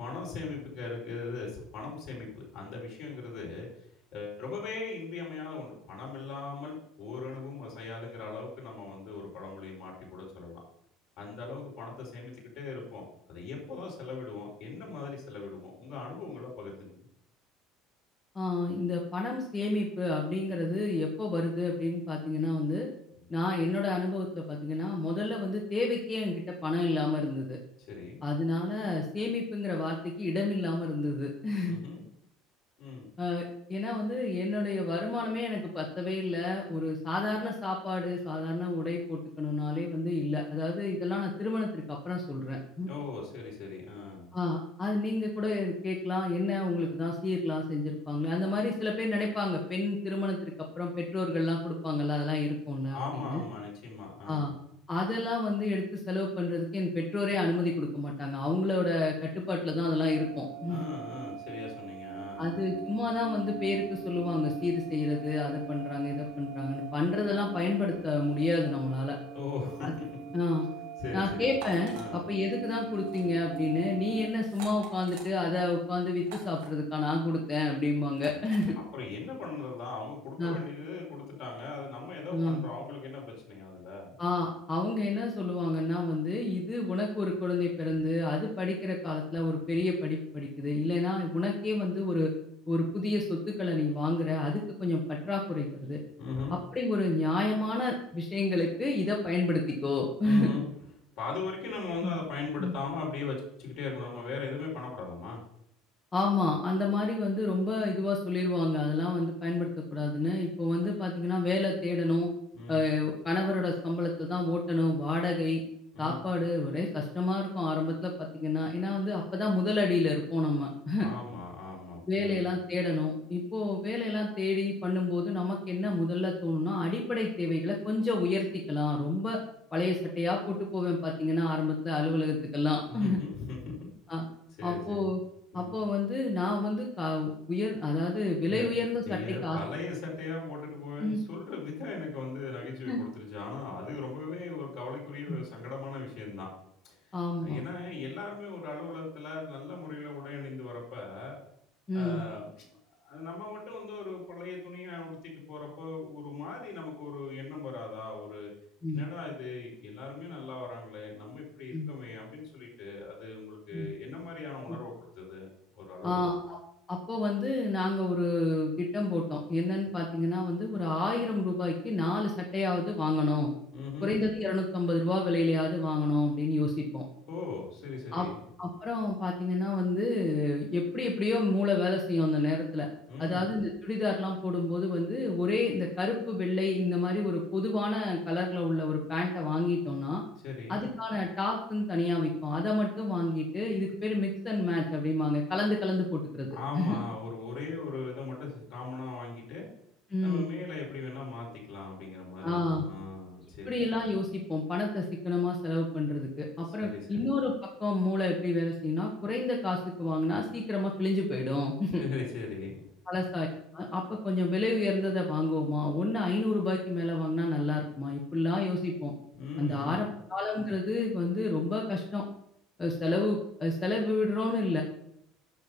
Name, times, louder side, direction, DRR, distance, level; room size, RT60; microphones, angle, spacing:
voice 1, 0.0-3.7 4.1-10.6 11.2-17.0 23.2-23.3 27.8-28.2 31.6-32.0 32.8-33.1 42.9-44.3 52.9-54.5 60.7-62.7 69.3-70.0 71.0-71.5 71.9-72.2 78.3-78.4 78.9-84.1 96.2-96.6 100.2-100.6 101.2-105.4 112.5-112.8 115.9-116.2 121.0-122.4 132.9-133.9 134.6-135.1 135.5-135.7 138.5-138.7 139.0-146.5 146.8-146.9 147.4-151.4 151.9-152.6 153.0-158.5 158.9-166.2 173.7-174.1 177.3-178.4 183.1-183.4 190.4-190.9 196.5-199.7 200.2-203.8 206.7-207.2 212.0-212.8 219.3-220.0, left 4 dB, 65° left, -2 dB, 5.1 m, -39 dB
voice 2, 18.4-22.9 23.3-27.6 28.2-31.8 33.2-42.9 44.3-53.4 54.3-54.5 54.9-60.8 62.4-69.2 69.8-69.9 70.3-70.7 71.1-78.8 80.4-80.6 82.3-82.6 84.2-92.3 92.7-96.0 96.7-100.5 102.0-102.2 102.6-102.7 106.1-112.3 112.7-115.6 116.0-121.1 122.1-129.4 129.7-133.2 134.1-134.2 134.6-135.2 135.5-139.6 141.0-141.2 142.9-143.0 145.3-145.4 147.1-147.6 151.9-152.2 158.8-159.0 161.7-161.9 163.7-163.9 164.7-164.8 166.0-166.6 166.9-173.5 174.0-177.0 178.1-178.3 178.6-182.9 183.2-190.2 190.7-196.5 196.7-197.0 200.1-200.5 202.4-202.8 203.7-212.0 213.1-213.5 213.7-219.1 219.6-222.2 222.8-224.8, left 2 dB, 25° left, -1 dB, 1.8 m, -30 dB
Bell Caught in Time, 60.1-74.3, right 7 dB, 40° right, 0.9 m, -42 dB
sound 1, 71.5-72.1 73.0-73.3 73.5-73.7 74.4-75.3 76.2-76.7 78.2-78.7, right 4 dB, 85° right, 2.6 m, -45 dB
10.5 x 6.4 x 5.6 m, 0.73 s
supercardioid pair, 110°, 0 cm